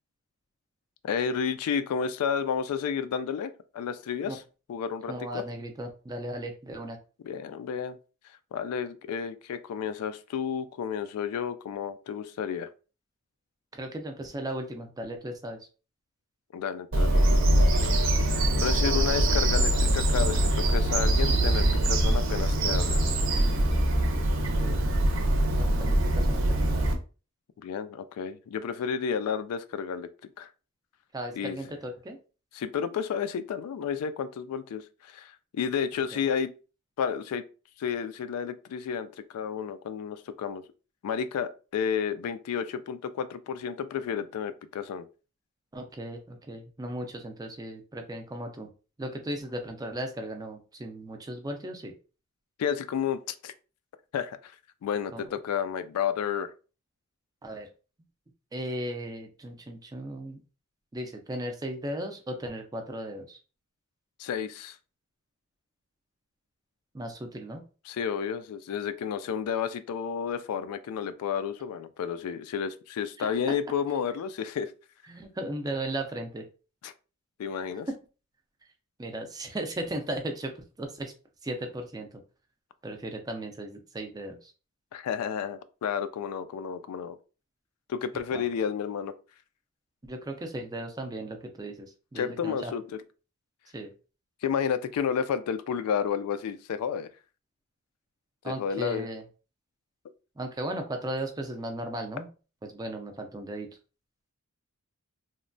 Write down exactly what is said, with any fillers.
Hey Richie, ¿cómo estás? Vamos a seguir dándole a las trivias, ¿Cómo, jugar un cómo vas, ratico. negrito? Dale, dale, de una. Bien, bien. Vale, eh, ¿qué comienzas tú? ¿Comienzo yo? ¿Cómo te gustaría? Creo que ya empecé la última. Dale tú esta vez. Dale, entonces. Recibir una descarga eléctrica cada vez que toques a alguien, tener picazón apenas te hable. No, tener picazón apenas me hable. Bien, ok. Yo preferiría la descarga eléctrica. Cada vez que Y alguien te toque, sí, pero pues suavecita, ¿no? No dice cuántos voltios. Y de hecho, sí ok. hay, pa- sí hay, sí, sí la electricidad entre cada uno cuando nos tocamos. Marica, eh, veintiocho punto cuatro por ciento prefiere tener picazón. Ok, ok. No muchos, entonces sí prefieren como tú. Lo que tú dices de pronto de la descarga, no. Sin muchos voltios, sí. Sí, así como... Bueno, te Como, toca, my brother. a ver. Eh, chun, chun, chun. Dice, ¿tener seis dedos o tener cuatro dedos? Seis. Más útil, ¿no? Sí, obvio. es- Desde que no sea un dedo así todo deforme que no le pueda dar uso, bueno, pero si, si, les- si está bien y puedo moverlo, sí. Un dedo en la frente. ¿Te imaginas? Mira, setenta y ocho punto siete por ciento prefiere también seis, seis dedos. Claro, cómo no, cómo no, cómo no. ¿Tú qué Epa, preferirías, mi hermano? yo creo que seis dedos también, lo que tú dices. Desde ¿Cierto? que no Más sea. útil. Sí. Que imagínate que a uno le falta el pulgar o algo así, se jode, se jode la vida. Aunque, aunque bueno, cuatro dedos pues es más normal, ¿no? Pues bueno, me falta un dedito.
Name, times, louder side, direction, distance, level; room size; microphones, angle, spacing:
voice 1, 1.0-4.4 4.7-5.4 7.2-8.0 8.5-12.7 16.5-23.0 27.6-30.1 30.4-30.5 31.3-31.6 32.5-36.5 37.0-37.4 37.8-40.6 41.0-45.1 52.6-53.5 54.1-54.6 54.8-56.5 64.2-64.8 67.9-74.7 76.8-76.9 77.4-77.9 84.9-87.2 87.9-89.1 92.2-92.8 94.4-97.1 98.5-99.1, left 7 dB, 85° left, 0.3 m, -31 dB
voice 2, 5.1-7.0 13.7-15.7 24.5-24.9 25.5-27.0 31.1-32.2 36.1-36.3 45.7-48.7 49.0-51.9 55.1-55.3 57.4-57.7 58.5-60.4 60.9-63.4 66.9-67.6 73.2-73.3 75.1-76.5 77.9-78.0 78.6-78.7 79.0-80.5 80.8-81.1 81.4-82.2 82.8-84.5 88.3-88.4 90.1-92.7 93.7-93.9 98.4-99.2 100.4-102.3 102.6-103.7, right 1 dB, 15° right, 0.3 m, -36 dB
Bird vocalization bird call bird song, 16.9-26.9, right 1 dB, 60° right, 0.6 m, -23 dB
3.0 x 2.1 x 2.5 m
head